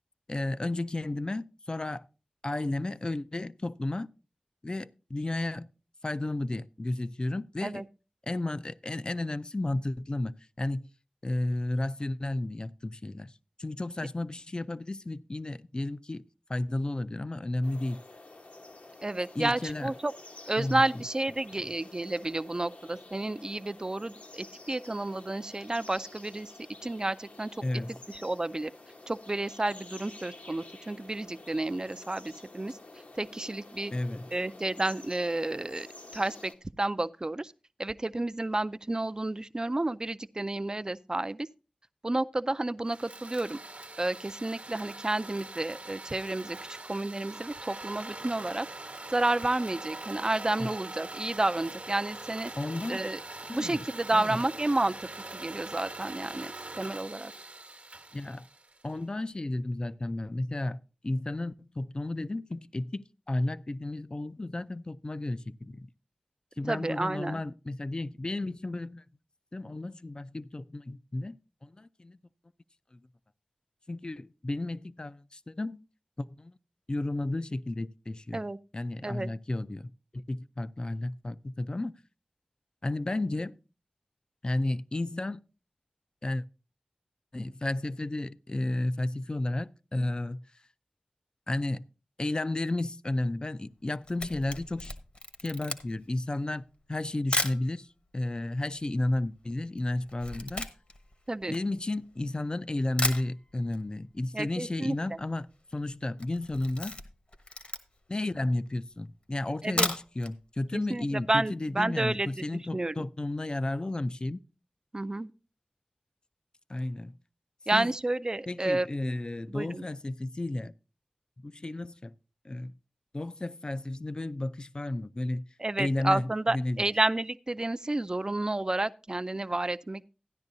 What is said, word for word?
Ee, önce kendime, sonra aileme, öyle topluma ve dünyaya faydalı mı diye gözetiyorum. Ve Evet. en man- en, en önemlisi mantıklı mı? Yani e, rasyonel mi yaptığım şeyler? Çünkü çok saçma bir şey yapabilirsin ve yine diyelim ki faydalı olabilir ama önemli değil. Evet, ya çünkü o İlkeler çok öznel bir olması. şeye de ge- gelebiliyor bu noktada. Senin iyi ve doğru etik diye tanımladığın şeyler başka birisi için gerçekten çok etik Evet. dışı olabilir. Çok bireysel bir durum söz konusu. Çünkü biricik deneyimlere sahibiz hepimiz. Tek kişilik bir Evet. e, şeyden e, perspektiften bakıyoruz. Evet, hepimizin ben bütün olduğunu düşünüyorum ama biricik deneyimlere de sahibiz. Bu noktada hani buna katılıyorum. E, kesinlikle hani kendimize, e, çevremize, küçük komünlerimize ve topluma bütün olarak zarar vermeyecek, hani erdemli olacak, iyi davranacak. Yani seni Ondan e, bu tabii, şekilde tabii. davranmak en mantıklısı geliyor zaten yani temel olarak. Ya ondan şey dedim zaten ben. Mesela insanın toplumu dedim çünkü etik ahlak dediğimiz olgu zaten topluma göre şekilleniyor. Şimdi ben Tabii, burada aynen. normal mesela diyelim ki benim için böyle pragmatik sistem olmaz çünkü başka bir topluma gittiğinde onlar kendi toplumu için uygun olan. Çünkü benim etik davranışlarım toplumun yorumladığı şekilde etikleşiyor. Evet, Yani evet. ahlaki oluyor. Etik farklı, ahlak farklı tabii ama hani bence yani insan yani felsefede e, felsefi olarak e, hani eylemlerimiz önemli. Ben yaptığım şeylerde çok şeye bakmıyorum. İnsanlar her şeyi düşünebilir, e, her şeye inanabilir inanç bağlamında. Tabii. Benim için insanların eylemleri önemli. Ya İstediğin şeye inan kesinlikle. ama sonuçta gün sonunda ne eylem yapıyorsun? Yani ortaya Evet, ne çıkıyor? Kötü mü, iyi mi? kesinlikle ben Kötü dediğim ben de yani to- öyle senin to- düşünüyorum. toplumuna yararlı olan bir şey mi? Hı hı. Aynen. Yani Siz şöyle, peki e, e, Doğu buyurun. felsefesiyle bu şeyi nasıl yap? E, Doğu felsefesinde böyle bir bakış var mı? Böyle Evet, eyleme aslında yönelik. eylemlilik dediğimiz şey zorunlu olarak kendini var etmek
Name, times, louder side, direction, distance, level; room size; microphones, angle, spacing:
voice 1, 0.3-2.1 2.4-4.1 4.6-5.7 6.0-7.8 8.3-10.9 11.2-13.3 13.6-16.2 16.5-18.0 19.4-19.9 20.6-20.8 27.6-28.0 33.9-34.3 50.6-50.7 52.6-53.0 53.5-53.8 54.1-54.4 58.1-58.5 58.8-65.9 66.6-69.0 69.5-71.4 71.6-72.2 72.9-73.0 73.9-75.8 76.2-76.5 76.9-78.4 78.7-81.9 82.8-83.6 84.4-85.4 86.2-86.4 87.3-90.4 91.5-91.9 92.2-94.9 95.4-97.9 98.1-100.7 101.5-107.0 108.1-114.4 116.7-117.1 117.7-117.9 118.5-120.7 121.4-122.1 122.4-122.7 123.1-125.5 125.8-126.8, left 2 dB, 35° left, 0.4 m, -33 dB
sound 1, 17.6-36.5, left 2 dB, 75° left, 1.2 m, -50 dB
voice 2, 19.0-20.1 20.5-26.5 26.8-27.5 27.9-28.7 29.1-32.8 33.1-33.9 34.3-35.9 36.1-36.5 36.8-37.5 37.8-41.5 42.0-43.6 44.0-48.7 49.1-52.5 52.9-53.2 53.5-56.5 56.8-57.3 66.7-67.4 78.3-78.6 79.0-79.3 101.3-101.6 104.3-105.2 109.6-109.9 110.7-112.4 112.7-113.0 114.9-115.3 117.7-118.9 119.5-119.8 125.6-130.1, right 2 dB, 30° right, 0.4 m, -31 dB
sound 2, 42.8-59.0, right 2 dB, 65° right, 1.1 m, -43 dB
Camera, 93.8-97.7 98.3-98.4 98.6-102.3 102.7-102.8 103.0-103.8 104.1-104.2 104.5-104.6 104.8-105.2 105.5-105.8 106.1-108.1 108.7-108.8 109.6-110.3 110.7-110.8 111.2-111.3, left 2 dB, 55° left, 1.1 m, -35 dB
13.5 x 10.5 x 2.7 m
wide cardioid pair, 70°, 2 cm